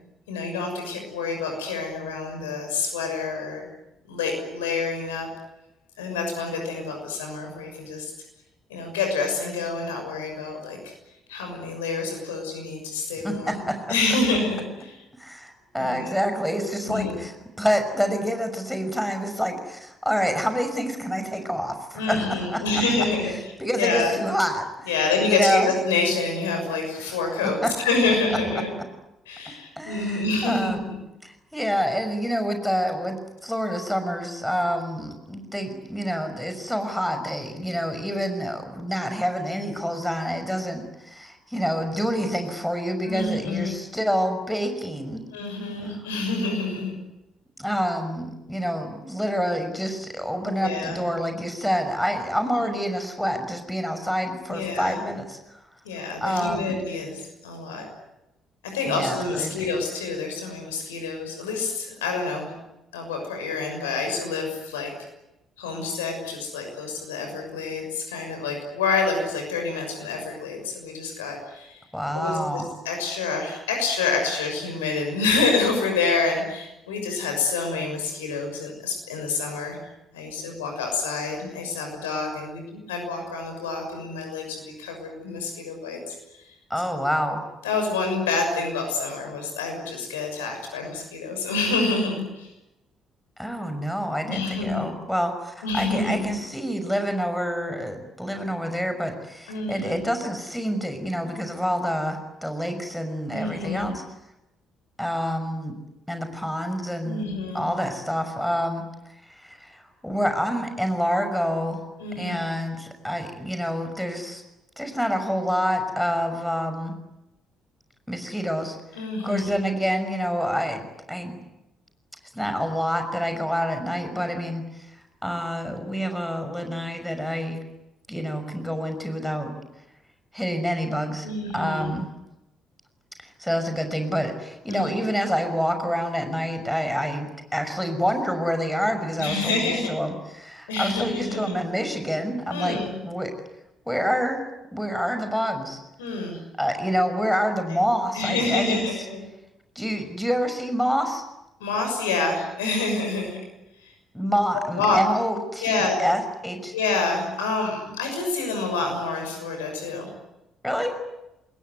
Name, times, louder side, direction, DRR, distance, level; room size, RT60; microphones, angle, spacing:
voice 1, 0.3-3.7 4.1-5.3 6.0-8.1 8.7-10.9 11.3-13.6 13.9-15.0 15.8-16.1 16.8-17.2 21.9-23.3 23.8-24.2 24.9-28.7 29.3-31.0 43.0-43.7 45.3-46.9 50.5-51.0 54.5-55.0 55.8-57.8 58.6-62.5 62.9-64.9 65.6-71.8 72.1-79.8 80.1-86.1 86.5-86.6 86.9-87.0 87.6-92.5 94.3-94.9 95.6-96.4 99.5-100.1 103.3-103.9 107.0-107.6 112.0-112.4 118.9-119.5 131.2-131.9 134.7-134.9 139.2-139.9 140.7-141.5 142.5-142.9 146.0-146.4 148.1-149.2 151.6-153.4 153.8-153.9 154.8-155.0 155.6-156.0 156.7-160.1, left 4 dB, 75° left, 4 dB, 6.4 m, -27 dB
voice 2, 13.2-13.9 15.1-22.7 23.6-24.9 25.2-25.7 27.1-27.2 27.6-27.8 29.5-30.9 31.2-45.2 45.8-46.0 47.6-55.6 56.2-56.8 58.9-59.7 71.9-72.7 86.7-87.4 93.4-104.0 105.0-105.7 106.1-111.8 112.2-114.4 114.8-116.9 118.1-118.8 119.2-121.4 122.3-127.6 128.1-129.6 130.3-131.3 131.5-132.1 133.2-143.3 143.9-145.8 146.6-148.9 149.7-151.2 154.1-156.7 160.6-161.0, equal, 5° left, 7 dB, 6.1 m, -27 dB
27.5 x 21.5 x 9.6 m, 0.93 s
figure-of-eight pair, 45°, 0 cm